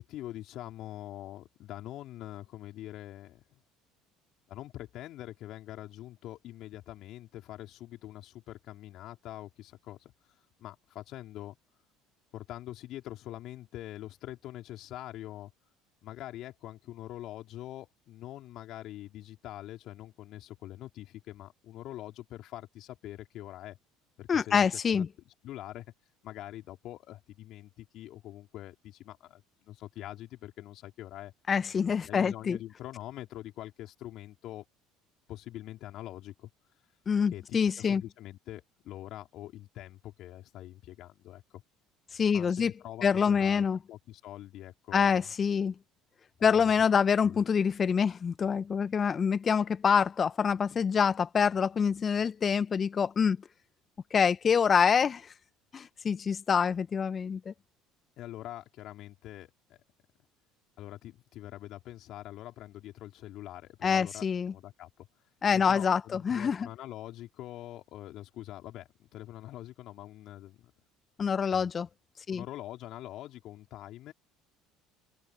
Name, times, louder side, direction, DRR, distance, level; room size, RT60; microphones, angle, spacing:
voice 1, 0.0-3.6 4.5-10.1 10.6-11.6 12.3-15.5 16.0-23.8 24.2-25.9 26.2-31.3 32.1-34.6 35.3-36.5 37.3-41.6 42.3-45.3 46.4-46.8 47.2-47.4 58.2-59.8 60.8-65.1 65.5-70.7 71.5-71.7 72.3-74.1, left 14 dB, 60° left, 4.8 m, -44 dB
voice 2, 24.3-25.1 31.5-32.6 37.1-38.0 42.1-42.7 43.0-43.8 44.9-45.7 46.4-53.4 54.1-55.3 55.7-57.5 63.8-64.5 65.4-66.7 71.2-71.9 72.3-72.4, left 6 dB, 35° left, 1.3 m, -26 dB
open air
hypercardioid pair, 65°, 0 cm